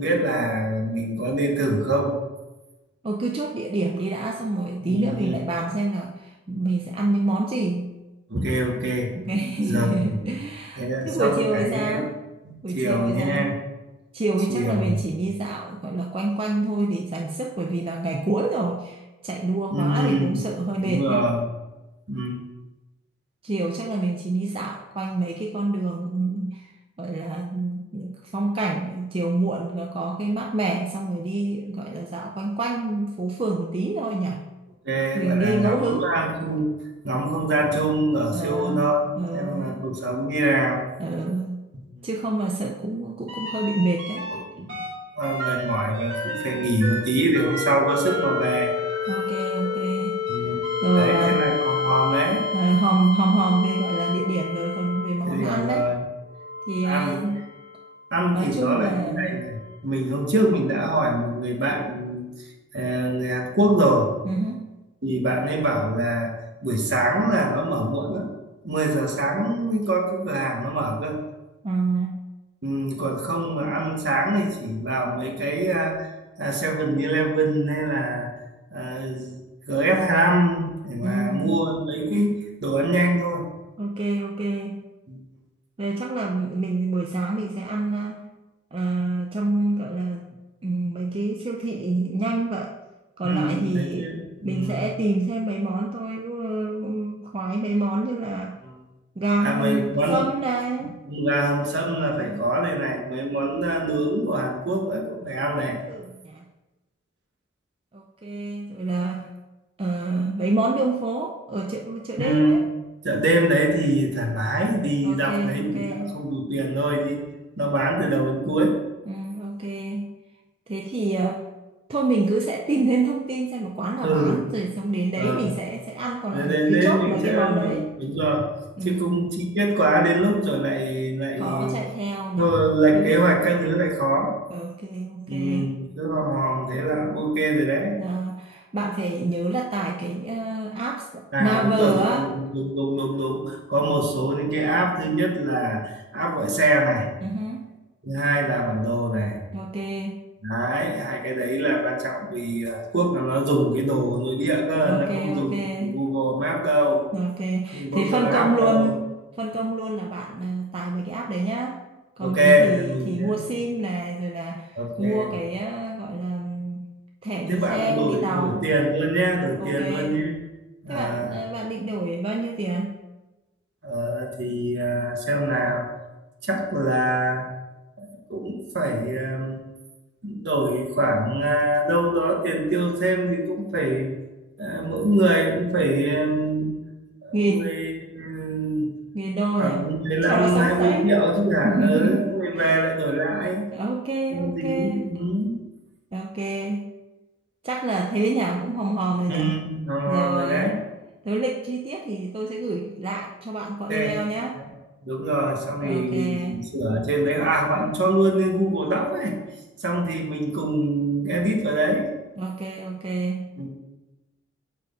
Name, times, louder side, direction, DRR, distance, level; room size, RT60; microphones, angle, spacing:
voice 1, 0.0-2.2 4.8-5.3 8.3-9.1 9.6-10.2 10.8-12.0 12.4-13.6 14.5-15.0 19.7-20.4 20.8-21.4 22.1-22.4 34.8-36.7 37.0-40.8 44.6-44.8 45.2-48.7 50.3-50.5 51.0-52.4 55.2-56.0 56.8-57.2 58.1-62.3 62.7-64.1 65.0-66.3 66.6-68.3 68.6-71.2 72.6-76.1 76.4-78.3 78.7-79.4 79.7-83.5 85.1-85.2 93.2-94.8 99.4-100.2 101.1-105.8 112.2-112.6 113.0-117.2 117.6-118.8 124.0-124.4 125.2-125.5 126.3-128.4 128.8-131.8 132.4-134.3 135.3-138.0 141.3-147.1 148.0-149.4 150.4-155.5 155.8-157.0 157.7-158.9 162.2-163.4 164.8-165.3 167.5-170.4 170.8-171.4 173.8-175.8 176.4-177.5 178.0-179.6 180.2-184.1 184.6-186.8 187.2-188.9 189.6-193.7 194.3-195.7 199.3-200.8 203.9-204.2 204.6-204.7 205.0-209.4 209.8-212.1 213.6-213.7, right 1 dB, 60° right, 1 dB, 1.2 m, -24 dB
voice 2, 3.0-7.9 9.3-12.1 12.6-13.5 14.1-21.3 23.4-26.7 27.0-34.4 35.1-36.1 38.3-39.8 41.0-41.6 42.0-44.3 44.6-44.7 49.1-50.2 50.8-51.4 52.5-55.9 56.7-57.4 58.3-59.5 64.2-64.7 71.6-72.2 81.0-81.6 83.8-84.8 85.8-88.2 88.7-90.2 90.6-92.7 93.2-94.1 94.4-98.6 99.2-101.0 102.2-102.5 105.7-106.4 107.9-109.3 109.8-112.7 115.0-116.2 119.1-120.1 120.7-121.4 121.9-127.8 128.8-129.2 131.4-132.5 132.9-133.2 134.5-135.7 138.0-142.3 147.2-147.7 149.5-150.2 154.8-155.9 157.1-159.0 159.4-161.8 162.2-166.9 167.2-168.7 169.6-170.2 170.9-173.0 187.3-187.8 189.1-189.9 190.3-191.2 191.6-192.8 193.7-195.1 196.1-196.9 197.6-199.6 200.1-200.7 201.2-204.6 205.8-206.7 212.4-213.5, right 2 dB, 30° right, 0 dB, 0.4 m, -26 dB
sound 1, 43.3-44.4 44.7-55.5 56.3-57.9 59.6-59.7, left 3 dB, 75° right, 2.2 m, -29 dB
7.2 x 4.5 x 5.0 m, 1.1 s
head